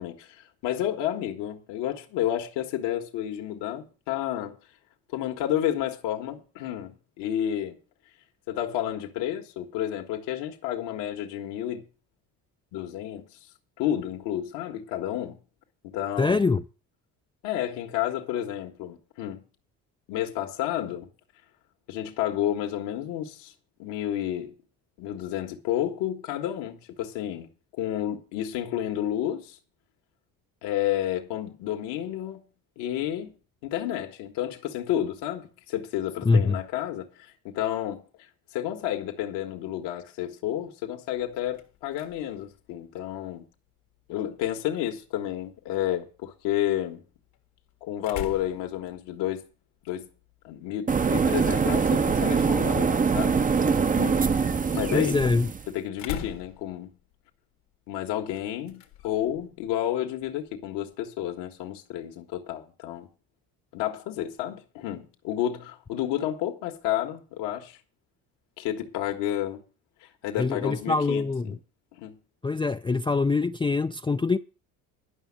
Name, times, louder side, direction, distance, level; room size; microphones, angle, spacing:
voice 1, 0.0-4.6 5.1-7.8 8.5-11.8 12.7-13.2 13.8-15.4 15.9-16.4 17.4-19.4 20.1-21.1 21.9-23.5 23.8-24.5 25.0-27.5 27.8-29.6 30.6-32.4 32.8-33.3 33.6-38.0 38.5-43.4 44.1-47.0 47.8-49.4 49.9-50.1 50.4-53.4 53.9-54.2 54.7-55.2 55.7-56.9 57.9-63.1 63.7-67.8 68.6-69.6 70.0-71.6 72.0-72.2, left 11 dB, 70° left, 1.7 m, -31 dB
voice 2, 16.2-16.6 36.2-36.6 54.9-55.5 70.4-71.6 72.4-74.4, left 3 dB, 10° left, 0.4 m, -24 dB
sound 1, 41.1-61.0, left 9 dB, 90° left, 1.8 m, -47 dB
sound 2, 50.9-55.7, right 5 dB, 20° right, 0.7 m, -23 dB
11.0 x 5.9 x 8.6 m
hypercardioid pair, 70°, 43 cm